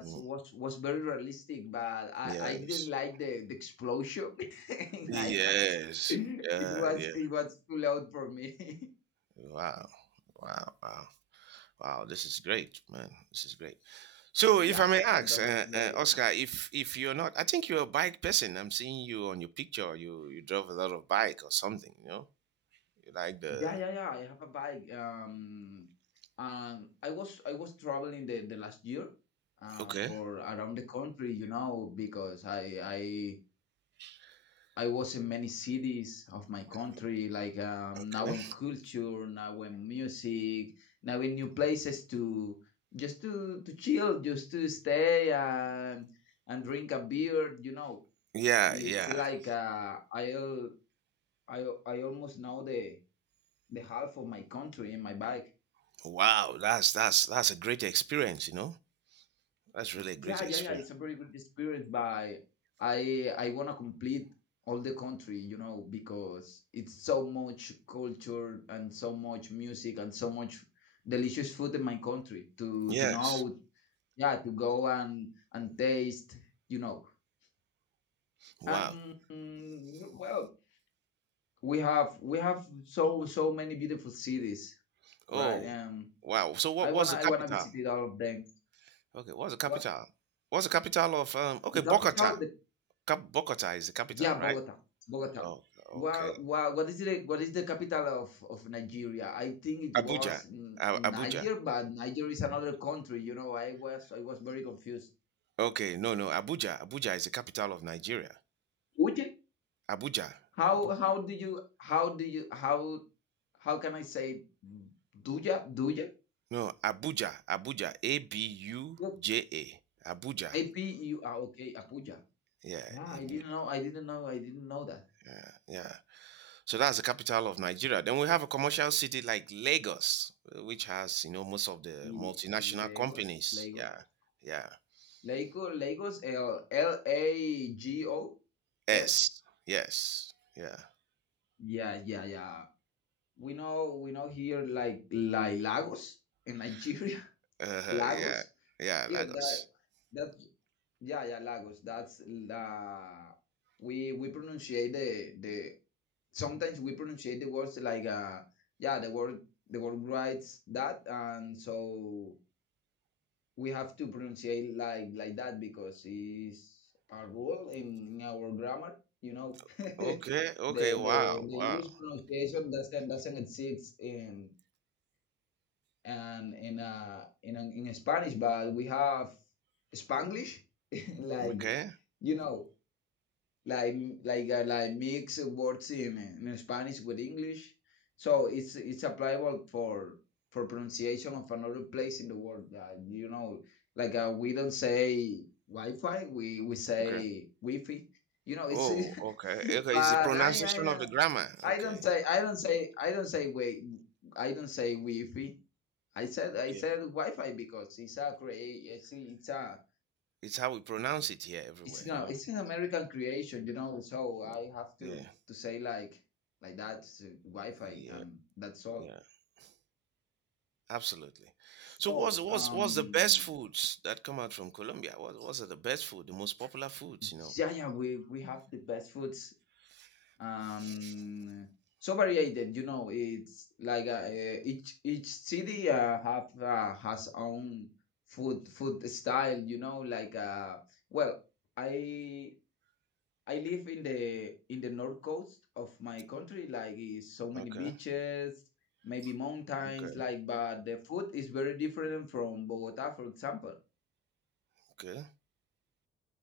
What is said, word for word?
was was very realistic, but I, I didn't Yes. like the, the explosion in IMAX. Yes. It Yeah. was Yeah. it was too loud for me. Wow. Wow. Wow. Wow. This is great, man. This is great. So, if I may Yeah, ask, that was uh, uh, very Oscar, if if you're not, I think you're a bike person. I'm seeing you on your picture. You you drove a lot of bike or something. You know, you like yeah, the yeah, yeah. I have a bike. Um, um, I was I was traveling the, the last year, uh, okay. for around the country, you know, because I I I was in many cities of my country, like um, now Okay. in culture, now in music, now in new places to just to to chill, just to stay and and drink a beer. You know, Yeah. it's Yeah. like uh, I al- I I almost know the the half of my country in my bike. Wow. That's that's that's a great experience. You know, that's really a great Yeah, yeah, yeah. experience. It's a very good experience, but I I wanna complete all the country, you know, because it's so much culture and so much music and so much delicious food in my country to to Yes. know, yeah, to go and and taste, you know. Wow. And mm, well, we have we have so so many beautiful cities, right? Oh. Um, Wow. So, what I was wanna the I wanna capital? visit all of them. Okay. What's the What? capital? What's the capital of um? Okay, The Bogota. capital, the Cap- Bogota is the capital, Yeah, right? Bogota. Bogota. Oh. Okay. Well, well, what is the what is the capital of of Nigeria? I think it Abuja. was N- A- Abuja. Niger, but Niger is another country. You know, I was I was very confused. Okay. No. No. Abuja. Abuja is the capital of Nigeria. Which Abuja. how Abu- how do you how do you how how can I say Duja Duja? no. Abuja. Abuja. A B U J A. Abuja. A P U ah, okay, Abuja. Yeah. Yeah, I In, didn't know. I didn't know. I didn't know that. yeah. Yeah. So that's the capital of Nigeria. Then we have a commercial city like Lagos, uh, which has you know most of the L- multinational Lagos, companies. Lagos, Yeah, yeah. Lagos, Lagos, L L A G O S. S. Yes. Yeah. Yeah, yeah, yeah. We know we know here like like Lagos in Nigeria. Uh, yeah. Lagos. Yeah. Yeah, that Lagos. that yeah, yeah, Lagos. That's the we we pronunciate the the sometimes we pronunciate the words like uh yeah, the word the word writes that, and so we have to pronunciate like like that because it's a rule in our grammar, you know. Okay. the Okay. the Wow. the Wow. English pronunciation doesn't doesn't exist in and in uh in a- in Spanish, but we have Spanglish, like, Okay. you know, like like uh, like mix words in, in Spanish with English, so it's it's applicable for for pronunciation of another place in the world. Uh, you know, like uh, we don't say Wi-Fi, we we Okay. say Wi-Fi. You know, it's Oh. Okay. Okay. It's the but I pronunciation I of the grammar. I don't Okay. say I don't say I don't say wait I don't say Wi-Fi. I said I Yeah. said Wi-Fi because it's a create it's it's a It's how we pronounce it here it's everywhere. You no, know. it's an American creation, you know. So I have to Yeah. to say like like that uh, Wi-Fi, Yeah. and that's all. Yeah. Absolutely. So, what's So what's what's the best um, foods that come out from Colombia? What what's the best food? The most popular foods? You know. yeah, yeah, we we have the best foods. Um, so variated, you know. It's like uh, uh, each each city uh, have uh, has own food food style, you know. Like uh, well, I I live in the in the north coast of my country, like is so many Okay. beaches, maybe mountains, Okay. like but the food is very different from Bogota, for example. Okay.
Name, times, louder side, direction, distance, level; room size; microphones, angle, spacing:
voice 1, 0.0-5.5 6.1-8.8 14.7-14.8 15.1-15.9 23.5-25.9 26.4-29.1 29.6-33.3 34.8-40.7 41.0-42.5 42.9-46.1 46.5-48.0 48.7-50.7 51.5-52.9 53.7-55.4 60.2-62.4 62.8-64.2 64.7-70.6 71.1-73.5 74.2-76.4 76.7-77.0 78.7-80.5 81.6-84.7 85.3-86.1 86.8-88.4 89.7-89.8 91.8-92.5 94.1-94.6 95.1-95.4 95.9-105.1 109.0-109.3 110.6-113.0 113.6-114.9 115.1-116.1 119.0-119.1 120.5-122.2 122.9-125.0 132.0-132.3 132.6-133.2 133.5-133.8 135.2-138.3 138.9-139.1 141.6-142.7 143.4-146.1 146.5-147.3 147.9-148.4 149.1-149.6 150.1-150.4 151.0-153.3 153.8-155.7 156.3-158.4 158.8-159.4 159.7-162.3 163.6-166.7 167.1-168.9 169.2-170.3 170.7-174.5 176.0-179.3 179.9-180.6 180.9-181.7 182.2-182.6 183.7-187.7 188.2-190.1 190.5-193.6 194.0-198.0 198.5-201.1 201.6-205.5 206.2-209.8 211.8-215.2 215.5-216.1 216.6-219.0 221.9-223.2 227.2-229.5 230.4-231.7 232.0-237.9 238.3-240.8 241.1-241.4 241.8-242.5 243.5-245.4 245.8-248.5 249.0-253.8, left 7 dB, 75° left, 1.9 m, -35 dB
voice 2, 2.2-2.9 5.1-6.2 6.4-7.2 9.4-10.0 10.4-11.1 11.4-22.2 23.1-23.8 29.7-30.2 34.0-34.4 37.9-38.5 48.3-49.3 56.0-58.7 59.7-60.8 72.9-73.4 78.4-78.9 85.3-85.7 86.2-87.7 89.1-90.0 90.5-92.3 93.1-94.6 95.4-95.6 95.9-96.4 99.9-100.4 100.8-101.4 105.6-108.4 109.9-110.4 116.5-119.8 120.0-120.6 122.6-123.4 125.2-134.0 134.4-135.2 138.9-139.3 139.7-140.9 146.6-146.9 147.6-148.4 148.8-149.6 170.0-171.8 181.4-181.9 197.0-197.2 198.7-202.0 206.7-206.8 210.4-212.3 215.0-215.3 217.8-218.2 219.0-219.2 219.6-219.7 220.9-221.3 221.6-227.5 229.9-230.1 230.8-231.1 247.5-248.0 249.2-249.3 250.0-250.1 255.0-255.3, right 12 dB, 60° right, 0.5 m, -33 dB
6.9 x 5.1 x 4.1 m
cardioid pair, 90°, 20 cm